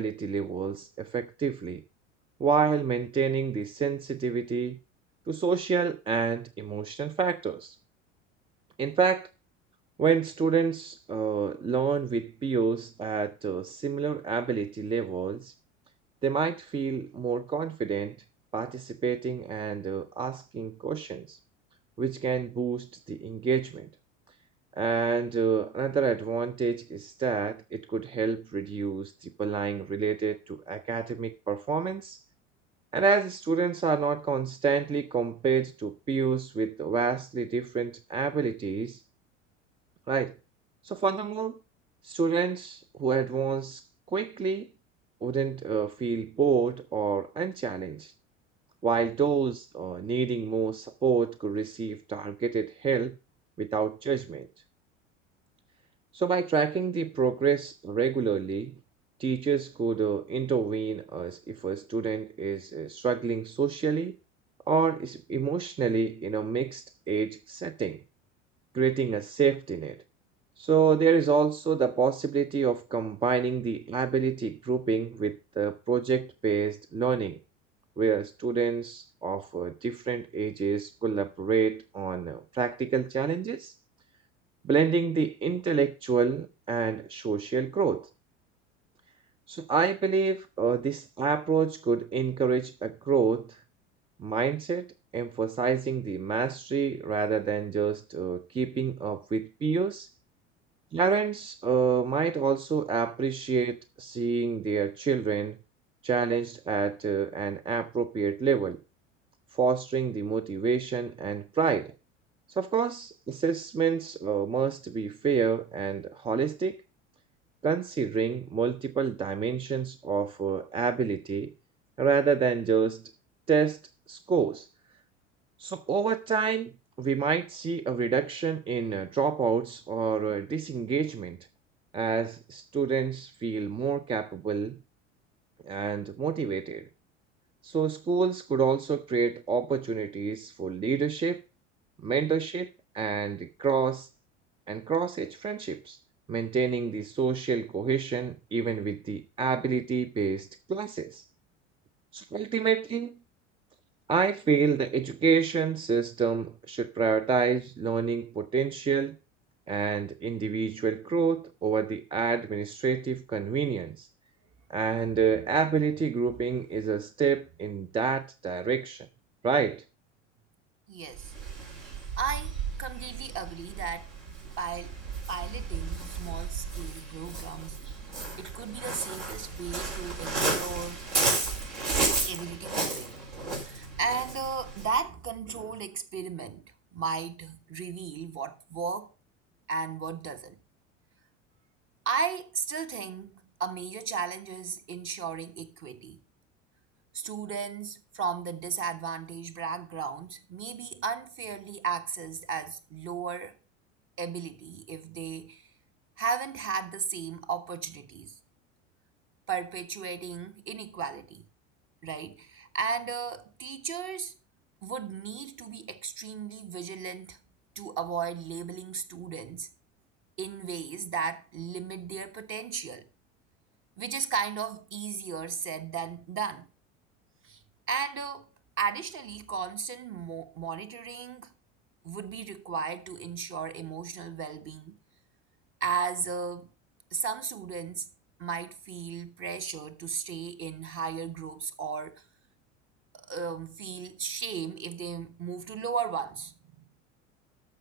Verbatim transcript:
levels effectively while maintaining the sensitivity to social and emotional factors. In fact, when students uh, learn with peers at uh, similar ability levels, they might feel more confident participating and uh, asking questions, which can boost the engagement. And uh, another advantage is that it could help reduce the bullying related to academic performance. And as students are not constantly compared to peers with vastly different abilities, right? So, furthermore, students who advance quickly wouldn't uh, feel bored or unchallenged, while those uh, needing more support could receive targeted help without judgment. So, by tracking the progress regularly, teachers could uh, intervene as if a student is uh, struggling socially or is emotionally in a mixed age setting, creating a safety net. So, there is also the possibility of combining the ability grouping with the project based learning, where students of uh, different ages collaborate on uh, practical challenges, blending the intellectual and social growth. So I believe uh, this approach could encourage a growth mindset, emphasizing the mastery rather than just uh, keeping up with peers. Parents uh, might also appreciate seeing their children challenged at uh, an appropriate level, fostering the motivation and pride. So, of course, assessments uh, must be fair and holistic, considering multiple dimensions of uh, ability rather than just test scores. So, over time, we might see a reduction in uh, dropouts or uh, disengagement as students feel more capable and motivated. So, schools could also create opportunities for leadership, mentorship, and cross and cross-age friendships, maintaining the social cohesion even with the ability-based classes. So ultimately, I feel the education system should prioritize learning potential and individual growth over the administrative convenience. And uh, ability grouping is a step in that direction, right? Yes, I completely agree that pil- piloting small scale programs it could be the safest way to explore ability building. And uh, that controlled experiment might reveal what worked and what doesn't. I still think a major challenge is ensuring equity. Students from the disadvantaged backgrounds may be unfairly accessed as lower ability if they haven't had the same opportunities, perpetuating inequality, right? And uh, teachers would need to be extremely vigilant to avoid labeling students in ways that limit their potential, which is kind of easier said than done. And uh, additionally, constant mo- monitoring would be required to ensure emotional well being, as uh, some students might feel pressure to stay in higher groups or um, feel shame if they move to lower ones.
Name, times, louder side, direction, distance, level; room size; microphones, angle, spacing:
voice 1, 0.0-1.8 2.4-4.8 5.3-7.8 8.8-9.3 10.0-15.5 16.2-18.1 18.5-21.4 22.0-23.9 24.8-32.2 32.9-39.0 40.1-40.3 40.8-41.5 42.0-43.8 44.1-44.7 45.2-48.1 48.8-53.1 53.6-54.5 56.1-58.7 59.2-64.1 64.7-68.0 68.7-70.0 70.6-77.4 78.0-83.7 84.6-88.1 89.5-93.6 94.2-94.9 95.1-100.1 100.9-105.6 106.0-108.8 109.5-111.9 112.6-116.8 117.6-121.5 122.0-123.0 123.5-123.8 124.1-124.7 125.6-126.7 127.0-131.4 131.9-134.7 135.6-136.9 137.6-141.4 142.0-142.7 142.9-144.1 144.7-146.0 146.3-151.2 152.1-153.1 154.1-159.2 159.7-164.1 164.7-169.1 169.4-169.8, right 6 dB, 15° right, 0.5 m, -28 dB
voice 2, 170.9-171.3 172.2-174.1 174.6-175.0 175.3-177.9 178.4-181.0 182.2-183.2 183.6-189.1 189.7-190.6 192.1-196.2 197.1-203.6 204.2-205.7 206.2-208.3 209.5-211.4 212.0-214.3 214.8-217.4 217.7-219.7 220.4-223.1 224.0-226.7 227.4-227.6 227.9-228.5 228.8-231.5 232.0-235.0 235.8-236.7 237.1-238.1 238.4-242.2 243.1-246.9, right 6 dB, 35° right, 1.2 m, -35 dB
Waves surf, 171.1-185.0, right 3 dB, 70° right, 4.3 m, -33 dB
13.0 x 5.8 x 5.3 m
figure-of-eight pair, 75°, 37 cm